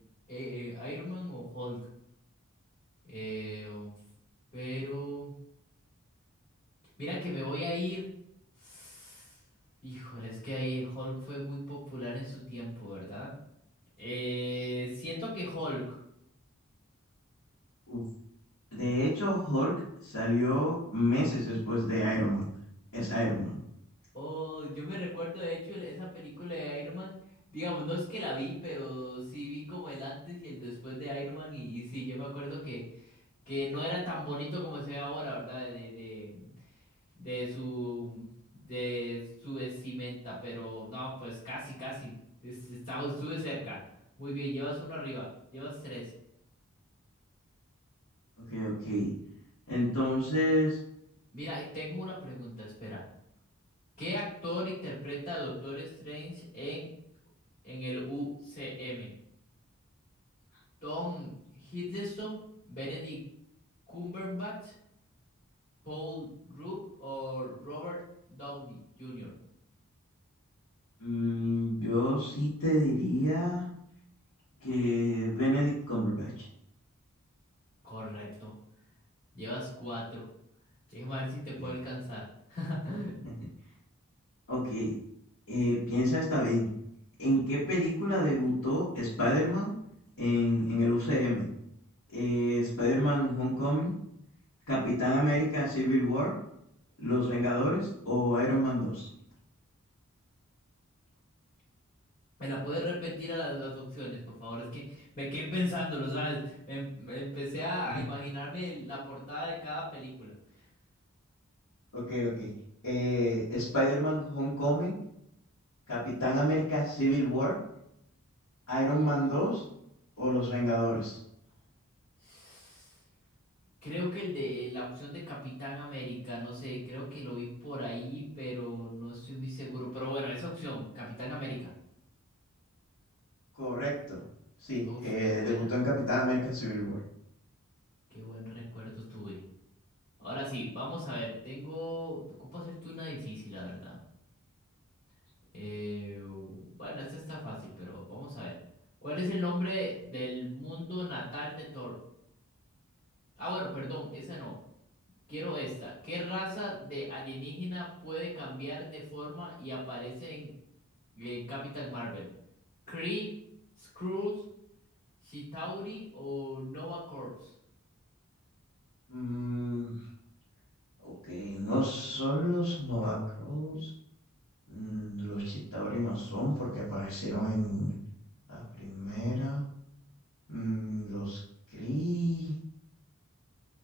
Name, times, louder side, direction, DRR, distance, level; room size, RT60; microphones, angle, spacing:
voice 1, 0.3-1.8 3.0-3.9 4.5-5.3 7.0-8.0 8.6-9.4 9.8-13.3 14.0-16.0 24.1-27.1 27.5-33.1 33.4-36.5 37.1-38.3 38.5-42.1 42.4-43.8 44.2-46.1 51.3-53.0 54.0-56.9 57.6-59.1 60.8-62.4 62.7-63.2 63.9-64.7 65.8-68.0 68.3-69.3 77.8-78.5 79.3-80.3 80.9-82.2 82.5-83.1 102.4-110.3 122.2-122.9 123.8-131.7 134.8-135.7 138.1-139.4 140.2-144.0 145.5-148.5 149.0-151.9 153.4-154.5 155.3-160.5 161.1-162.3 162.9-163.3 163.8-164.4 165.2-167.5, equal, 35° left, -10 dB, 1.5 m, -38 dB
voice 2, 18.7-19.7 20.0-22.5 22.9-23.5 48.5-49.1 49.7-50.8 71.0-73.6 74.6-76.5 81.5-81.7 83.2-83.3 84.5-84.9 85.5-86.7 87.2-89.7 90.2-91.5 92.1-93.9 94.7-96.3 97.0-99.1 111.9-112.5 112.8-114.9 115.9-117.6 118.7-119.6 120.2-121.2 133.6-134.2 134.6-137.0 169.1-169.9 171.0-173.9 174.7-177.9 178.5-179.6 180.5-181.4 181.7-182.5, equal, 80° left, -12 dB, 1.2 m, -29 dB
3.1 x 2.4 x 2.3 m, 0.74 s
head